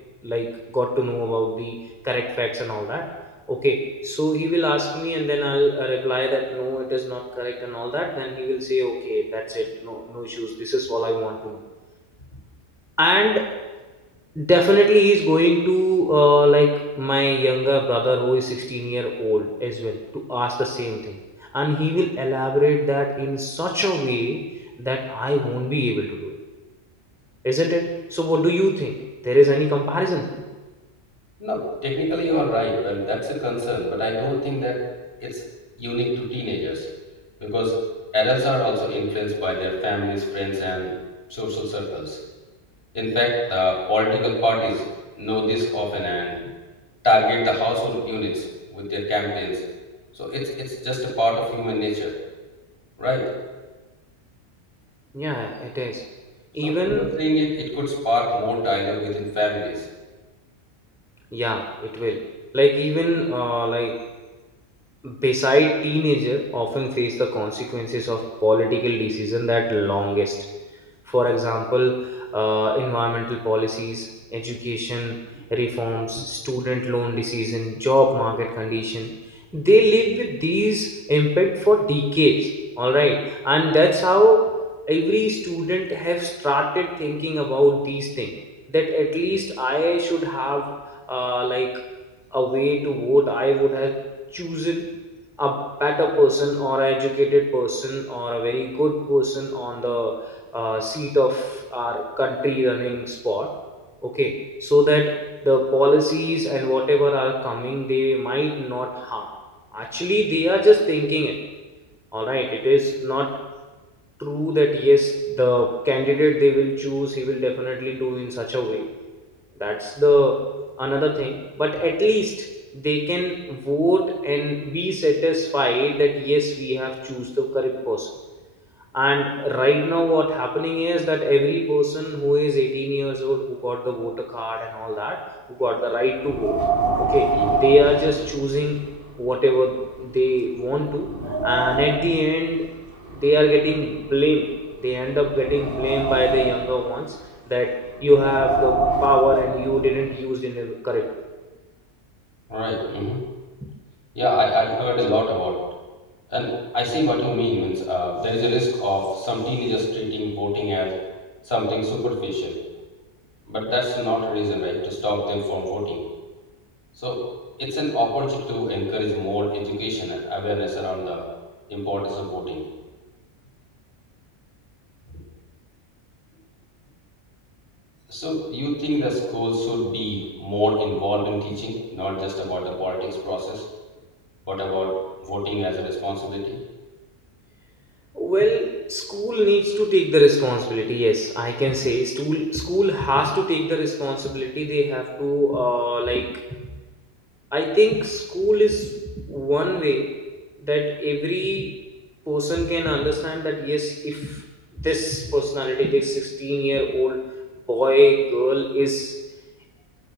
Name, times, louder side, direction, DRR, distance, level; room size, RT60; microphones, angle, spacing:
voice 1, 0.2-1.8 2.0-3.1 3.5-11.6 13.0-13.5 14.3-21.2 21.5-24.4 24.8-26.4 27.4-30.3 55.1-56.0 56.5-57.1 61.3-64.0 65.0-70.5 71.1-75.2 75.5-82.5 82.8-84.6 84.9-88.3 88.7-91.8 92.3-94.0 94.3-94.9 95.4-103.5 104.0-109.3 109.7-111.4 112.1-113.4 114.2-118.9 119.6-120.4 120.8-122.5 122.7-128.1 128.9-135.2 135.5-136.6 137.0-138.8 139.2-142.7 143.2-144.5 144.8-147.1 147.5-147.7 148.0-151.1 188.1-196.4 197.5-200.1 200.6-201.7 202.3-204.4 204.7-207.2 207.7-209.1, equal, ahead, 3 dB, 3.4 m, -22 dB
voice 2, 31.4-34.8 35.2-35.4 35.8-36.9 37.4-37.8 38.1-40.9 41.3-42.2 42.9-44.8 45.1-46.4 47.0-49.6 50.1-52.1 53.0-53.3 56.6-59.9 137.3-137.5 152.5-153.2 154.1-155.6 156.3-160.9 161.4-162.6 163.5-166.0 166.9-167.2 167.6-171.3 171.7-172.6 178.1-183.6 184.5-185.0 185.2-186.6, left 1 dB, 50° left, -1 dB, 8.4 m, -24 dB
Wind, 136.2-138.9 139.2-139.3 140.0-140.1 140.6-142.2 143.0-144.6 145.1-146.8 148.0-150.1, right 3 dB, 45° right, 4.6 m, -24 dB
27.5 x 26.0 x 7.0 m, 1.2 s
omnidirectional pair, 1.3 m